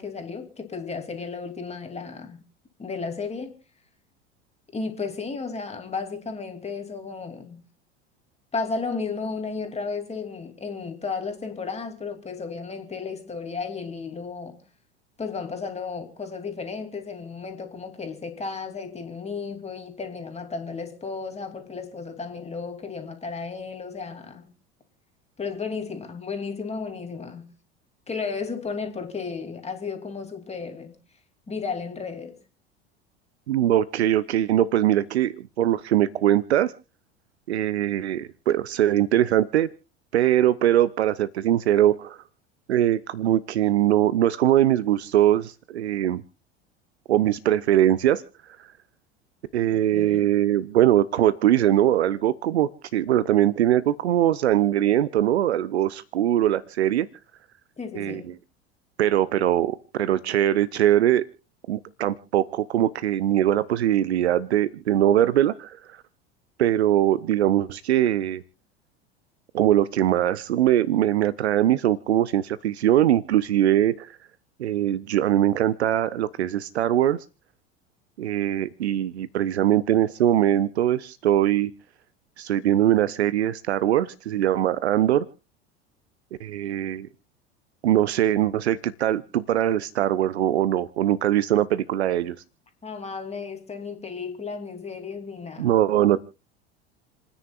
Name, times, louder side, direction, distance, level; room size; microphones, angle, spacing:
voice 1, 0.0-2.4 2.8-3.5 4.7-7.6 8.5-14.6 15.2-24.6 25.4-27.5 28.1-30.9 31.5-32.4 49.7-50.3 57.8-58.3 92.8-95.7, left 4 dB, 20° left, 2.9 m, -33 dB
voice 2, 33.5-36.7 37.5-39.7 40.1-42.2 42.7-46.2 47.1-48.2 48.6-48.7 49.5-57.1 58.0-58.3 59.0-61.3 61.7-66.0 66.6-68.4 69.5-74.2 74.6-77.2 78.2-81.7 82.4-85.3 86.4-87.1 87.8-92.4 95.6-96.2, right 12 dB, 80° right, 0.6 m, -22 dB
29.5 x 9.9 x 2.4 m
figure-of-eight pair, 75°, 33 cm